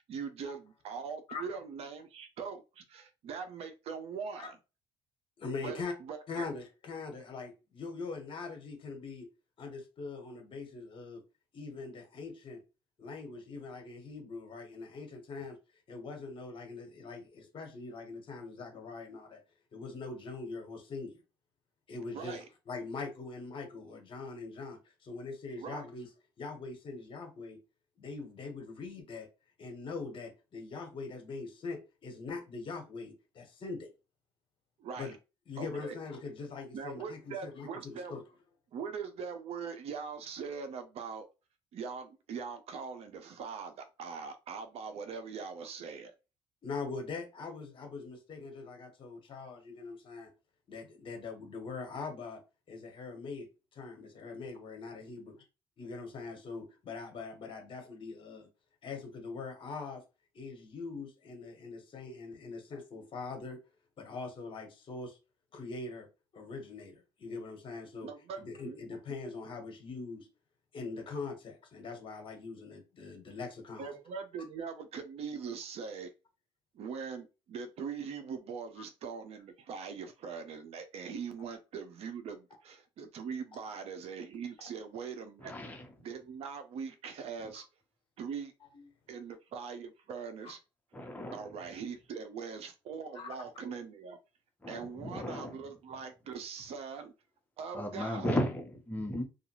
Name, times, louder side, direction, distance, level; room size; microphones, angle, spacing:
voice 1, 0.0-4.6 5.6-6.5 22.1-22.4 25.6-25.9 34.8-35.1 35.6-36.0 36.7-38.2 38.7-41.2 41.7-46.1 68.0-68.8 73.8-76.1 76.7-85.5 86.0-87.6 88.2-88.5 89.1-90.6 91.3-94.2 94.7-97.1 97.6-98.4, right 6 dB, 60° right, 0.6 m, -41 dB
voice 2, 5.4-5.9 6.3-9.3 9.6-11.2 11.5-12.6 13.0-15.6 15.9-19.4 19.7-21.2 21.9-26.1 26.4-27.6 28.0-29.3 29.6-33.9 35.0-35.1 35.5-38.2 46.6-50.3 50.7-52.4 52.7-55.3 55.8-58.5 58.8-60.0 60.3-63.6 64.0-65.2 65.5-66.1 66.3-68.1 68.4-70.3 70.7-73.9 78.8-78.9 83.5-83.6 84.6-84.7 88.7-88.9 93.1-93.4, left 4 dB, 50° left, 1.2 m, -42 dB
voice 3, 85.5-85.8 90.9-91.4 94.6-95.5 97.7-99.2, left 1 dB, 15° left, 1.0 m, -35 dB
2.6 x 2.4 x 3.0 m
supercardioid pair, 80°, 11 cm